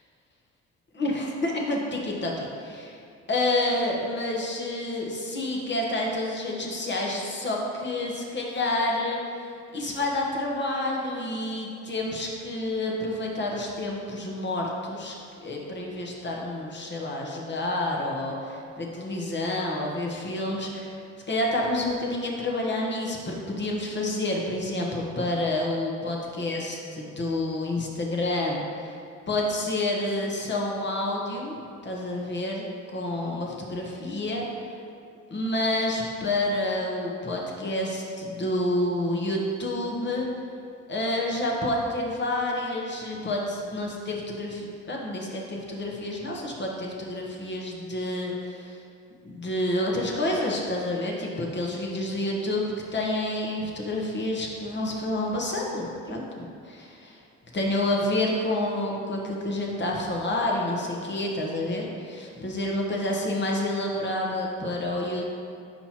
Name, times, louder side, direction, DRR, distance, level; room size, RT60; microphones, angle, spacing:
voice 1, 0.9-3.0 3.3-21.0 21.3-29.0 29.3-31.6 31.8-32.7 32.9-34.7 35.3-40.3 40.9-48.8 49.2-57.2 57.5-65.3, left 1 dB, 35° left, -1 dB, 1.1 m, -29 dB
5.4 x 4.5 x 4.4 m, 2.4 s
cardioid pair, 90°, 30 cm